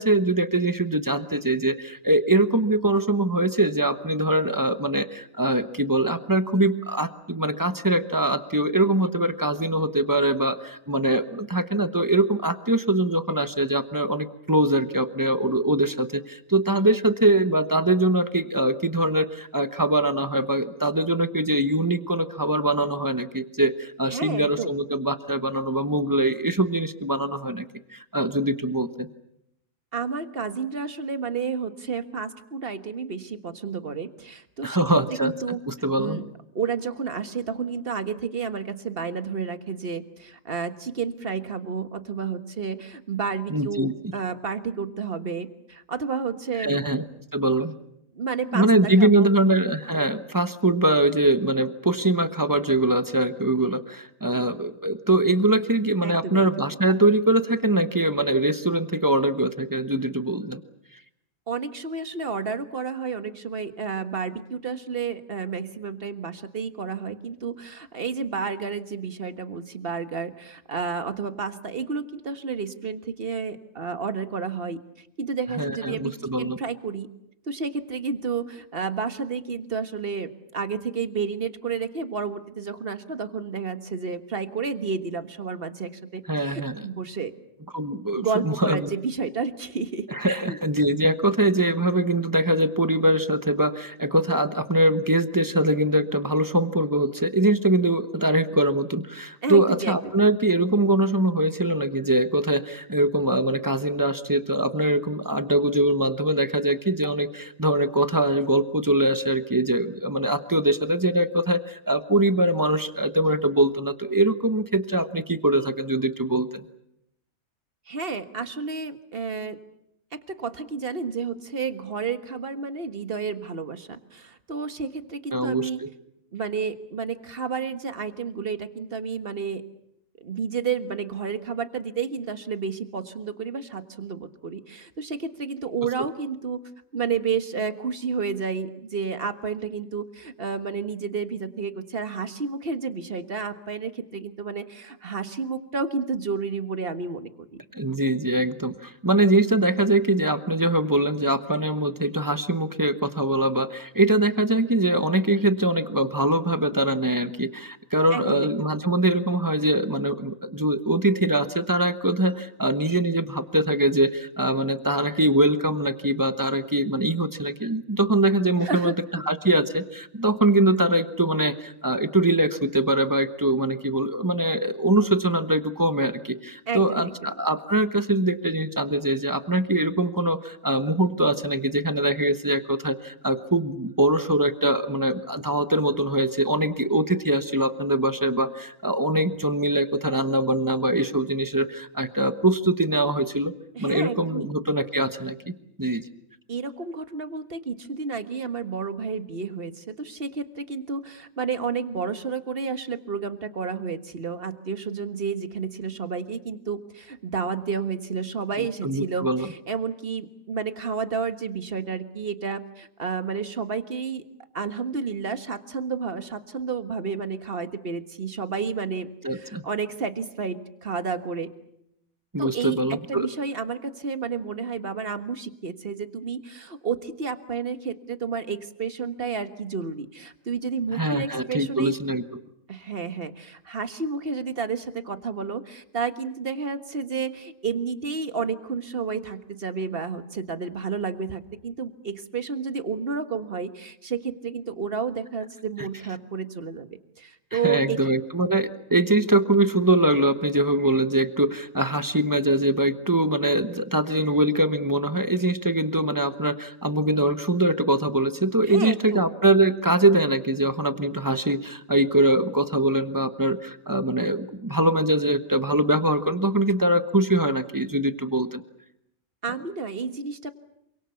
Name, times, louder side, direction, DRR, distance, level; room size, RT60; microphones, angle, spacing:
voice 1, 0.0-27.6 27.9-29.1 34.6-36.2 43.5-43.9 46.6-47.0 47.3-47.7 48.5-60.6 75.6-76.6 86.3-86.8 87.7-88.9 90.1-116.6 125.3-125.9 147.7-168.9 169.2-193.5 193.8-196.0 208.6-209.5 219.2-219.6 222.3-223.3 230.9-232.4 247.5-268.6, right 1 dB, 15° right, 10 dB, 1.1 m, -23 dB
voice 2, 24.1-24.8 29.9-35.6 36.0-36.3 36.5-46.9 48.1-49.4 56.0-56.7 61.5-74.8 75.2-77.1 77.5-87.3 88.1-90.6 99.4-100.3 117.9-119.6 120.1-125.8 126.3-129.6 130.2-136.6 136.9-147.6 158.1-158.8 168.6-168.9 176.7-177.1 193.7-194.5 196.5-214.2 214.5-221.5 222.4-232.0 232.7-246.9 247.2-248.0 258.6-259.2 269.4-270.5, right 5 dB, 40° right, 10 dB, 1.7 m, -31 dB
27.5 x 24.5 x 7.1 m, 0.76 s
omnidirectional pair, 1.5 m